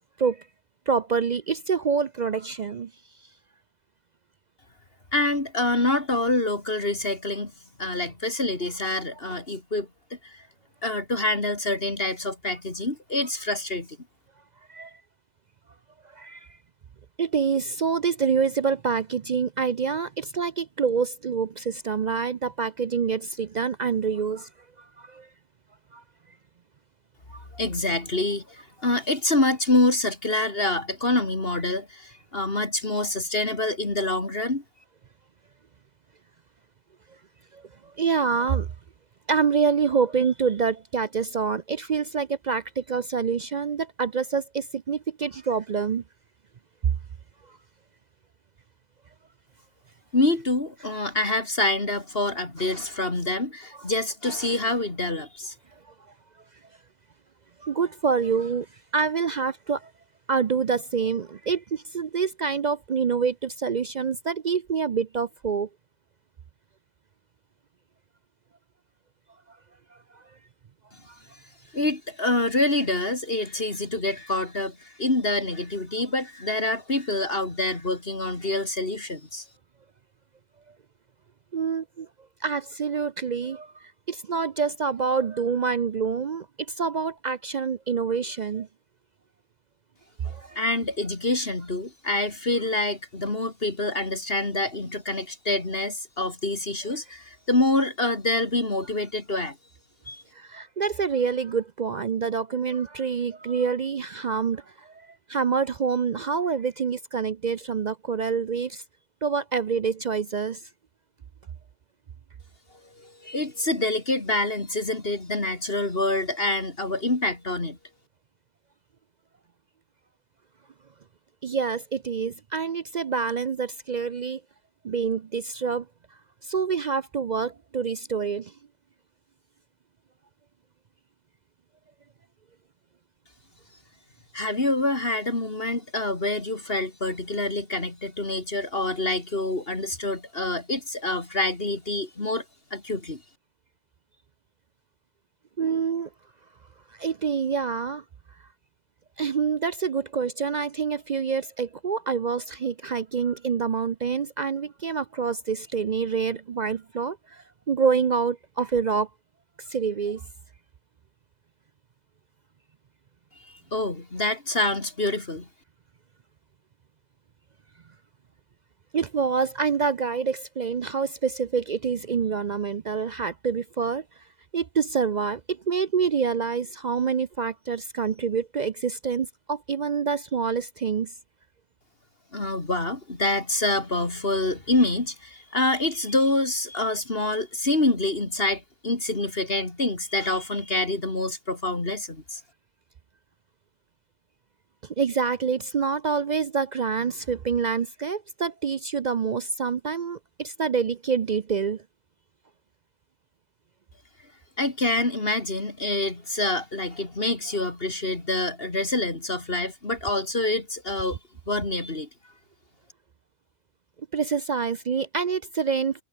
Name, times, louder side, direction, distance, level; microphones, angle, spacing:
voice 1, 0.9-2.9 14.7-14.9 16.1-16.5 17.2-24.5 24.8-25.3 25.9-26.0 27.3-27.4 37.5-38.7 39.3-46.0 57.6-58.7 58.9-59.9 60.3-65.7 70.1-70.2 71.1-71.2 81.5-82.1 82.4-88.7 90.3-90.6 100.3-108.8 109.2-110.6 121.4-124.4 124.8-125.9 126.4-128.5 145.6-146.1 146.9-148.0 149.2-159.1 159.7-160.2 168.9-174.0 174.5-181.1 195.0-201.8 214.1-216.0, right 6 dB, 50° right, 0.6 m, -26 dB
voice 2, 5.1-7.5 7.8-10.4 10.8-13.9 27.5-34.6 50.1-55.5 71.7-79.4 90.2-99.6 100.1-100.2 113.0-117.8 134.3-142.4 142.7-143.2 163.5-165.5 182.3-192.4 204.6-211.2 211.5-212.1, left 2 dB, 50° left, 3.6 m, -26 dB
omnidirectional pair, 1.3 m